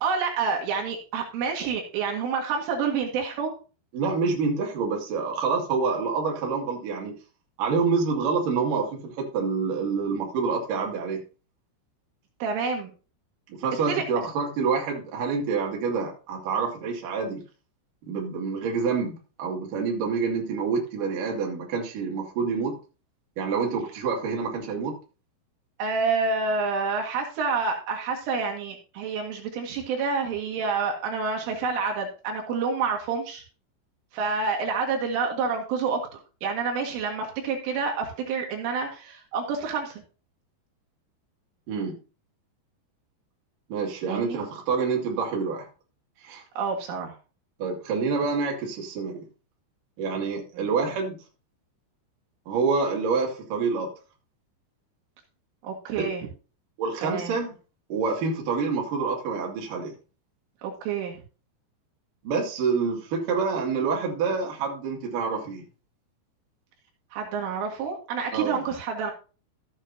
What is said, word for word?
اه لا يعني ه- ماشي، يعني هما الخمسه دول بينتحروا. لا مش بينتحروا، بس خلاص هو القدر خلاهم غلط يعني، عليهم نسبة غلط ان هم واقفين في الحتة اللي المفروض القطر يعدي عليها. تمام. وفي نفس الوقت انت لو اتفق. اخترت الواحد، هل انت بعد كده هتعرفي تعيش عادي ب- ب- من غير ذنب او بتأنيب ضمير ان انت موتي بني ادم ما كانش المفروض يموت؟ يعني لو انت ما كنتش واقفة هنا ما كانش هيموت. أه حاسه حاسه يعني هي مش بتمشي كده هي. انا شايفاها العدد، انا كلهم معرفهمش، فالعدد اللي اقدر انقذه اكتر. يعني انا ماشي لما افتكر كده افتكر ان انا انقذت خمسه. امم ماشي، يعني انت فاهمني. هتختاري ان انت تضحي بالواحد. اه بصراحه. طيب خلينا بقى نعكس السيناريو. يعني الواحد هو اللي واقف في طريق القطر، حلو، اوكي. تمام. والخمسة واقفين في طريق المفروض القطر ما يعديش عليه. اوكي. بس الفكرة بقى ان الواحد ده حد انت تعرفيه. حد انا اعرفه، انا اكيد اه، هنقذ حد أنا-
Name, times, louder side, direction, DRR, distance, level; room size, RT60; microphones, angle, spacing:
voice 1, 0.0-3.5 12.4-12.9 13.9-14.0 25.8-33.4 34.1-40.0 44.1-44.4 46.6-47.1 50.5-50.7 55.6-56.3 57.0-57.4 60.6-61.2 67.1-69.1, right 5 dB, 80° right, 0 dB, 4.5 m, -28 dB
voice 2, 3.9-7.1 7.6-11.2 13.5-17.4 18.0-22.8 23.4-25.0 41.7-42.0 43.7-45.7 46.2-46.4 47.6-49.2 50.0-51.2 52.5-53.9 55.9-56.1 56.8-57.6 57.9-59.9 62.2-65.7 68.3-68.6, right 5 dB, 50° right, -1 dB, 3.5 m, -27 dB
14.5 x 8.8 x 2.8 m, 0.34 s
omnidirectional pair, 5.6 m